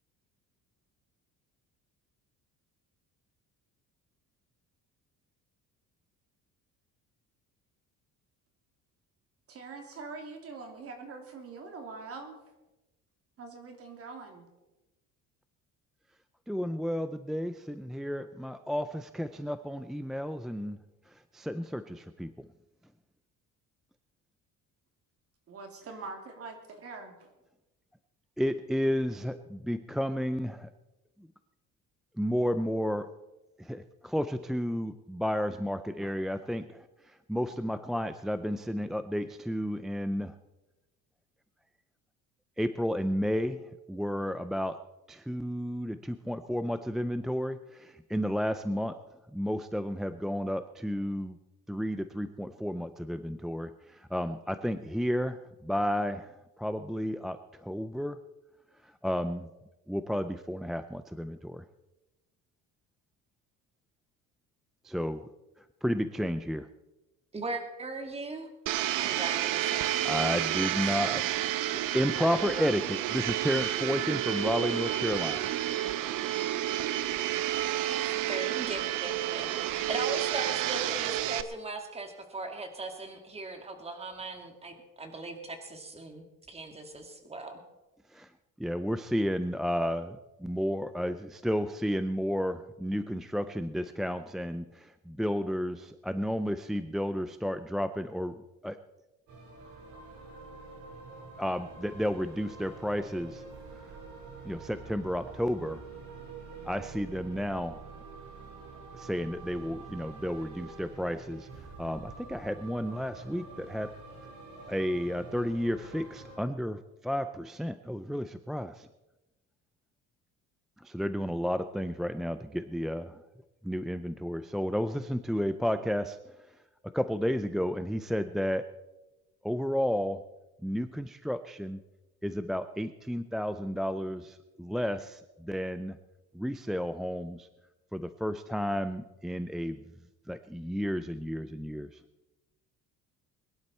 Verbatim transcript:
Terrence, how are you doing? We haven't heard from you in a while. How's everything going? Doing well today, sitting here at my office catching up on emails and setting searches for people. What's the market like there? It is becoming more and more closer to buyer's market area. I think most of my clients that I've been sending updates to in April and May were about two to two point four months of inventory. In the last month, most of them have gone up to three to three point four months of inventory. Um, I think here by probably October, um, we'll probably be four and a half months of inventory. So pretty big change here. Where are you? I did not. Improper etiquette. This is Terrence Boykin from Raleigh, North Carolina. It always starts with the East Coast and West Coast before it hits us in here in Oklahoma, and I, I believe Texas and Kansas as well. Yeah, we're seeing uh, more, uh, still seeing more new construction discounts and builders. I normally see builders start dropping or uh, uh, that they'll reduce their prices, you know, September, October. I see them now saying that they will, you know, they'll reduce their prices. Um, I think I had one last week that had a thirty year fixed under five percent. I was really surprised. So they're doing a lot of things right now to get the uh, new inventory sold. I was listening to a podcast a couple of days ago, and he said that overall new construction is about eighteen thousand dollars less than resale homes for the first time in a like years and years and years.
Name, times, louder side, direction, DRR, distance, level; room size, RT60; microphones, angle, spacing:
voice 1, 9.5-12.4 13.4-14.5 25.5-27.3, right 4 dB, 45° right, 4 dB, 2.9 m, -43 dB
voice 2, 16.5-20.8 21.3-22.5 28.4-30.7 31.2-31.3 32.2-33.1 33.6-40.3 42.6-44.8 45.1-49.0 49.3-51.4 51.7-58.2 59.0-59.5 59.9-61.6 64.8-65.3 65.8-66.7 70.0-71.2 71.7-75.4 88.1-88.3 88.6-98.8 101.4-103.4 104.4-105.8 106.7-107.8 108.9-114.0 114.7-118.9 120.8-123.2 123.6-126.2 126.8-128.7 129.4-130.2 130.6-131.8 132.2-136.0 136.3-137.5 137.9-139.9 140.3-142.0, equal, ahead, 11 dB, 0.4 m, -32 dB
voice 3, 67.3-68.5 68.9-70.2 70.5-71.2 77.8-87.6, right 3 dB, 20° right, 5 dB, 2.2 m, -39 dB
Domestic sounds home sounds, 68.7-81.4, right 13 dB, 80° right, 0.9 m, -30 dB
sound 1, 99.3-116.4, right 4 dB, 60° right, 4.2 m, -47 dB
22.0 x 11.5 x 4.3 m, 1.0 s
cardioid pair, 140°, 32 cm